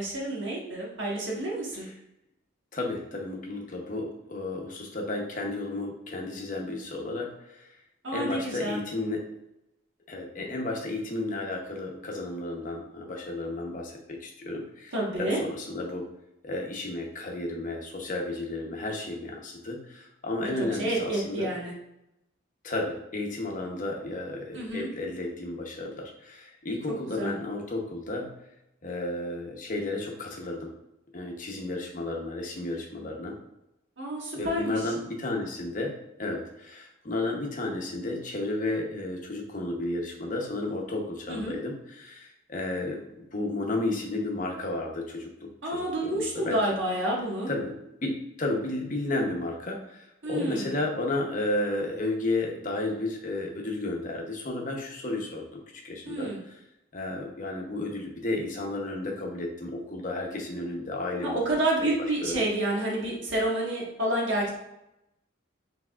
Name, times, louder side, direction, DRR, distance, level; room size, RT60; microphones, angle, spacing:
voice 1, 0.0-1.9 8.0-8.8 14.9-15.4 20.4-20.5 20.8-21.7 24.5-24.9 27.2-27.3 34.0-34.7 41.3-41.5 45.6-47.5 50.2-50.7 56.1-56.4 61.2-64.5, right 1 dB, 65° right, -3 dB, 1.4 m, -29 dB
voice 2, 2.7-7.7 8.1-9.2 10.1-16.1 16.4-21.5 22.6-28.3 28.8-30.7 31.1-33.3 34.3-35.9 36.2-46.6 47.5-47.7 48.0-55.5 55.7-56.6 56.9-61.9 62.2-62.5, left 2 dB, 40° left, 1 dB, 0.8 m, -33 dB
5.7 x 3.5 x 2.4 m, 0.87 s
head